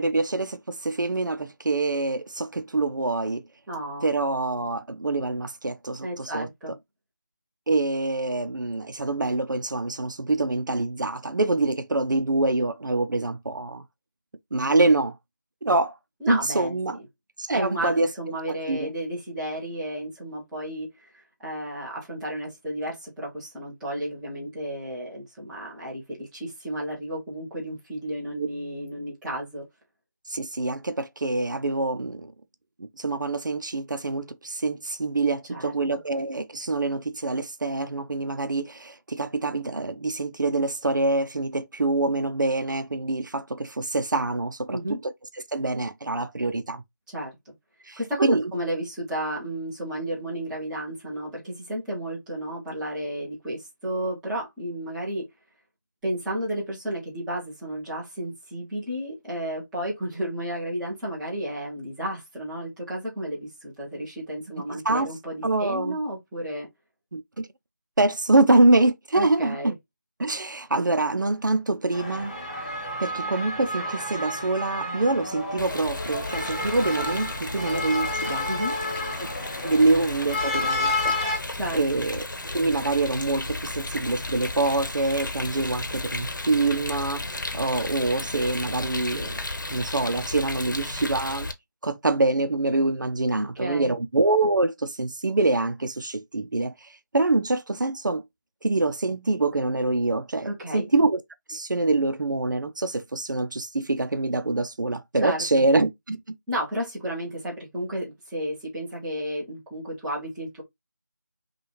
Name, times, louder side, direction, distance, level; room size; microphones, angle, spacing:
voice 1, 0.0-3.4 4.0-6.5 7.7-13.8 14.5-15.2 15.6-15.9 16.3-17.0 17.4-18.1 18.7-18.9 28.3-28.5 30.3-32.3 33.0-45.1 45.5-46.8 47.9-48.4 64.6-65.1 65.4-66.0 67.1-67.5 68.0-69.7 70.2-72.4 73.0-78.5 79.6-89.4 89.7-91.5 91.8-98.2 98.6-101.2 101.5-106.2, right 2 dB, 75° right, 0.7 m, -25 dB
voice 2, 3.7-4.1 6.0-6.7 16.2-16.8 17.5-29.7 35.5-36.0 44.7-45.0 47.1-47.5 48.0-55.3 56.0-66.7 69.1-69.7 78.5-78.8 81.6-81.8 93.3-93.9 100.4-100.9 105.2-105.6 106.5-110.6, equal, 5° right, 1.0 m, -32 dB
sound 1, 71.9-81.4, left 2 dB, 20° left, 1.2 m, -30 dB
Rain, 75.6-91.5, left 2 dB, 80° left, 1.1 m, -34 dB
5.9 x 2.4 x 3.2 m
figure-of-eight pair, 170°, 10 cm